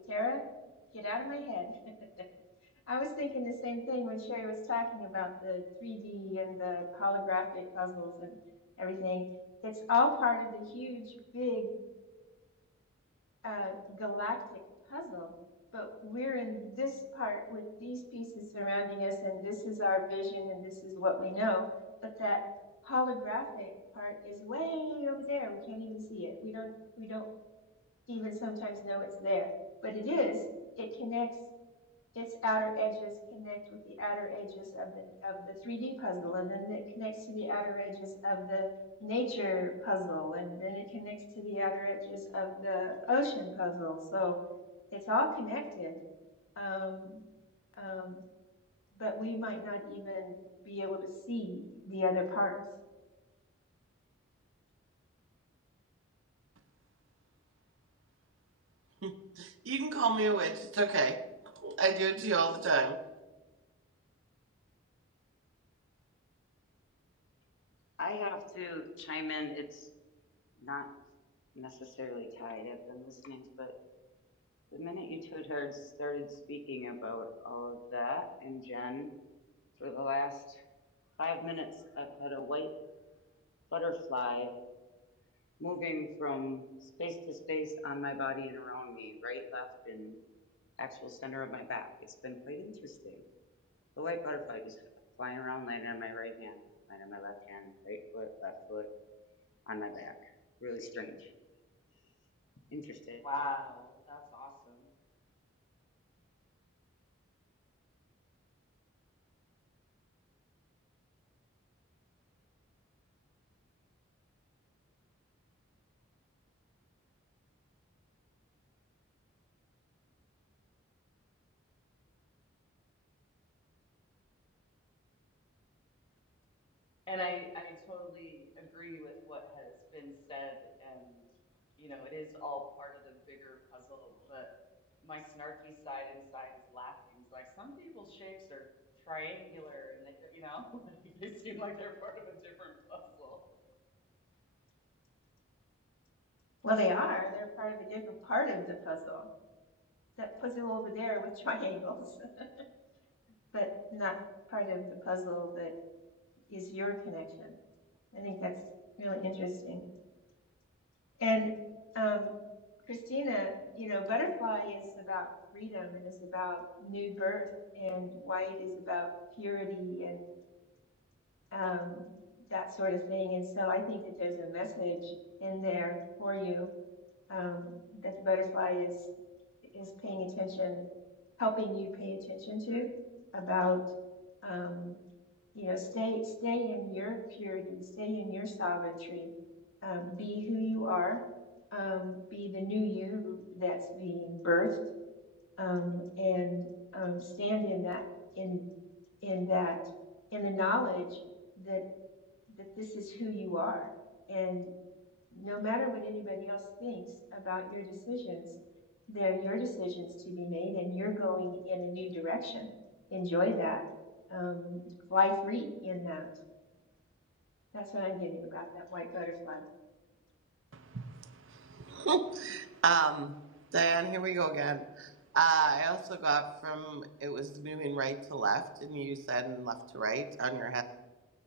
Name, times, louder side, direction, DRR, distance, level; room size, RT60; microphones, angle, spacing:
voice 1, 0.1-0.5 0.9-1.7 2.2-2.3 2.9-8.4 8.8-9.2 9.6-11.1 11.3-11.7 13.4-14.6 14.9-15.3 15.7-21.6 22.2-22.4 22.8-27.3 28.1-29.5 29.8-30.4 30.8-31.3 32.2-38.7 39.0-44.4 44.9-46.0 46.6-47.2 47.8-48.2 49.0-50.4 50.7-52.6 146.6-149.3 150.2-152.5 153.5-154.1 154.5-155.7 156.5-157.5 158.1-158.5 159.0-159.9 161.2-161.5 161.9-162.3 162.9-167.5 167.7-169.1 169.4-170.2 171.5-172.1 172.5-175.1 175.4-176.7 177.3-178.9 179.7-180.9 181.4-182.9 183.3-183.8 184.4-185.0 185.5-189.3 189.8-191.2 191.7-194.7 195.6-198.0 198.4-198.6 199.2-199.8 200.3-201.2 201.6-201.8 202.8-203.9 204.3-204.7 205.3-207.0 207.3-208.5 209.1-212.7 213.1-213.8 214.3-216.3 217.7-219.6, left 2 dB, 85° left, 4 dB, 1.8 m, -34 dB
voice 2, 59.0-61.2 61.6-63.0 220.9-221.0 221.5-223.3 223.7-230.8, right 4 dB, 75° right, 10 dB, 0.8 m, -31 dB
voice 3, 68.0-69.9 70.6-70.9 71.5-73.7 74.7-79.1 79.8-80.6 81.2-81.7 82.0-82.7 83.7-84.5 85.6-90.2 90.8-91.9 92.2-93.2 94.0-94.8 95.2-96.6 96.9-98.9 99.7-100.3 100.6-101.3 102.7-103.2, left 3 dB, 65° left, 7 dB, 1.0 m, -39 dB
voice 4, 103.2-104.9 127.1-131.2 131.8-134.5 135.0-138.6 139.1-143.4, left 2 dB, 25° left, 1 dB, 1.8 m, -44 dB
20.5 x 9.8 x 2.8 m, 1.2 s
head